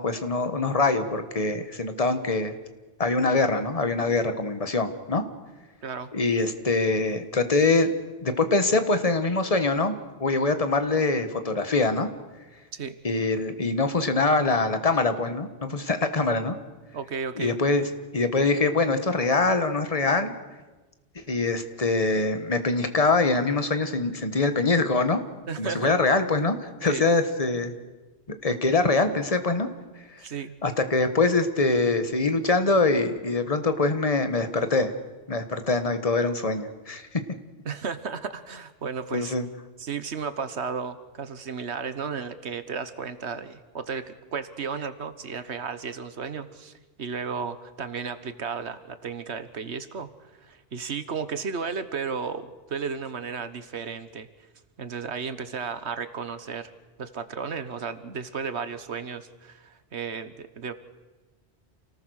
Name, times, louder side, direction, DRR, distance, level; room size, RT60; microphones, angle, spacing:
voice 1, 0.0-2.5 3.0-5.2 6.1-7.9 8.2-9.9 10.2-12.1 13.0-16.6 17.4-17.9 18.1-20.3 21.1-25.2 25.6-27.7 28.4-29.7 30.1-30.2 30.6-34.9 35.3-37.1 39.1-39.5, left 3 dB, 30° left, 9 dB, 1.5 m, -24 dB
voice 2, 16.9-17.6 25.5-25.9 26.9-27.0 30.2-30.6 37.6-39.3 39.8-46.7 47.0-54.3 54.8-56.7 57.0-60.7, right 5 dB, 75° right, 12 dB, 1.5 m, -34 dB
28.5 x 19.0 x 6.5 m, 1.2 s
omnidirectional pair, 1.1 m